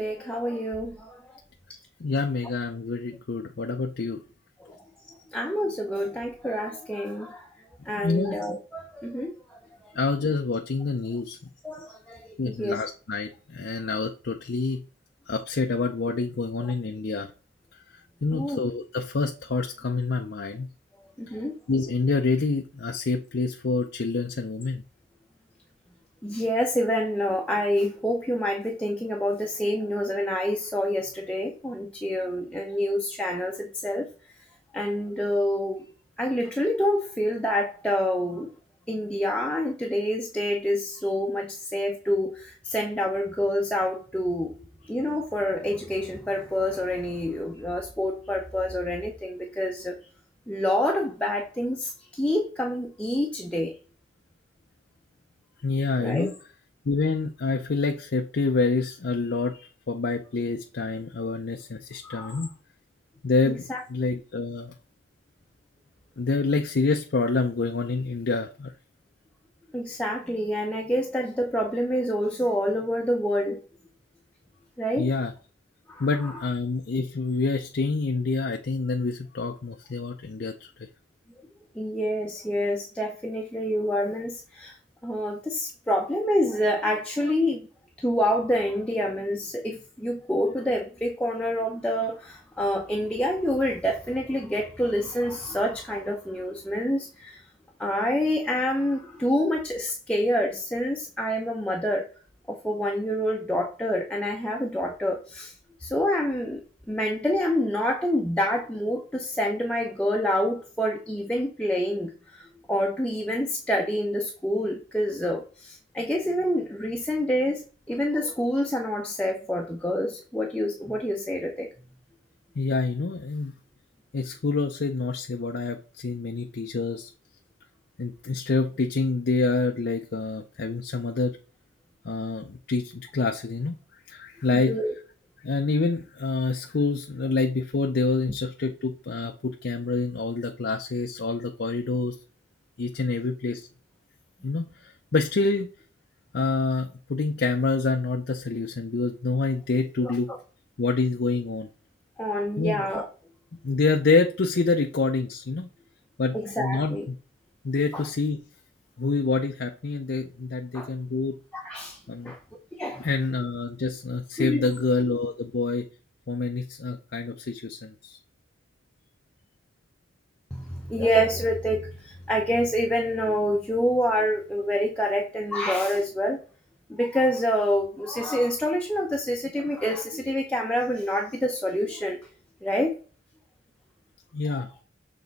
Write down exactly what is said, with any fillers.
Jake, how are you? Yeah, Mega, I'm very good. What about you? I'm also good. Thank you for asking. You And know, uh, mhm, I was just watching the news yes, last night and I was totally upset about what is going on in India. You know, oh, so the first thoughts come in my mind, hmm, is India really a safe place for children and women? yes. Even uh, I hope you might be thinking about the same news when I saw yesterday on G- um, uh, news channels itself. And uh, I literally don't feel that uh, India in today's date is so much safe to send our girls out to, you know, for education purpose or any uh, sport purpose or anything, because a lot of bad things keep coming each day, Yeah, you right? know, even I feel like safety varies a lot for by place, time, awareness, and system. You know, they're Exactly. like uh, they're like serious problem going on in India. Exactly. And I guess that the problem is also all over the world, right? Yeah, but um, if we are staying in India, I think then we should talk mostly about India today. Yes, yes, definitely you are. Means uh, this problem is uh, actually throughout the India. Means if you go to the every corner of the uh, India, you will definitely get to listen such kind of news. Means I am too much scared since I am a mother of a one year old daughter and I have a daughter. So I'm mentally I'm not in that mood to send my girl out for even playing or to even study in the school because uh, I guess even recent days even the schools are not safe for the girls. What you what do you say, Ritik? Yeah, you know, in, in school also is not safe. But I have seen many teachers, in, instead of teaching, they are like uh, having some other uh, teach classes. You know, like and even uh, schools like before they were instructed to uh, put cameras in all the classes, all the corridors, each and every place. You know, but still uh, putting cameras are not the solution because no one is there to look what is going on. On, You know, yeah, they are there to see the recordings, you know, but not exactly. there to see who is what is happening, and they that they can go um, and uh, just uh, save the girl or the boy from any uh, kind of situations. Yes, Ritik. I guess even uh, you are very correct in there as well, because uh, C C installation of the C C T V uh, C C T V camera will not be the solution, right? Yeah,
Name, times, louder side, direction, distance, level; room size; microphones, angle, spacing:
voice 1, 0.0-1.4 4.7-4.8 5.3-7.5 7.9-9.6 11.6-12.8 16.6-16.7 18.3-18.6 21.2-21.5 26.2-34.1 34.7-35.8 36.2-38.5 38.9-44.5 44.8-50.0 50.5-53.8 56.0-56.3 62.0-62.4 63.5-63.8 69.7-73.6 74.8-75.1 75.9-76.4 81.7-84.8 85.0-87.7 88.0-97.4 97.8-102.1 102.5-105.5 105.8-106.6 106.9-121.7 134.5-134.9 150.0-150.4 152.2-153.1 156.3-157.1 157.9-158.0 160.7-160.9 161.5-162.4 162.8-163.1 164.4-164.7 170.5-176.4 176.9-182.2 182.6-182.9 184.5-184.7, equal, 5° left, 0.6 m, -27 dB
voice 2, 2.0-4.2 8.0-8.4 10.0-11.4 12.4-14.8 15.3-17.3 18.2-20.7 21.7-24.8 55.6-56.3 56.9-62.5 63.2-64.7 66.2-68.7 75.0-75.3 76.0-80.7 122.6-123.5 124.1-127.1 128.0-131.4 132.0-133.8 134.1-134.7 135.4-142.2 142.8-143.7 144.4-145.7 146.3-150.3 150.8-151.7 152.6-152.8 153.6-155.7 156.2-157.0 157.6-158.4 159.0-161.4 162.1-162.3 163.0-165.9 166.3-168.2 184.3-184.7, left 3 dB, 60° left, 0.5 m, -27 dB
6.8 x 3.5 x 4.0 m
head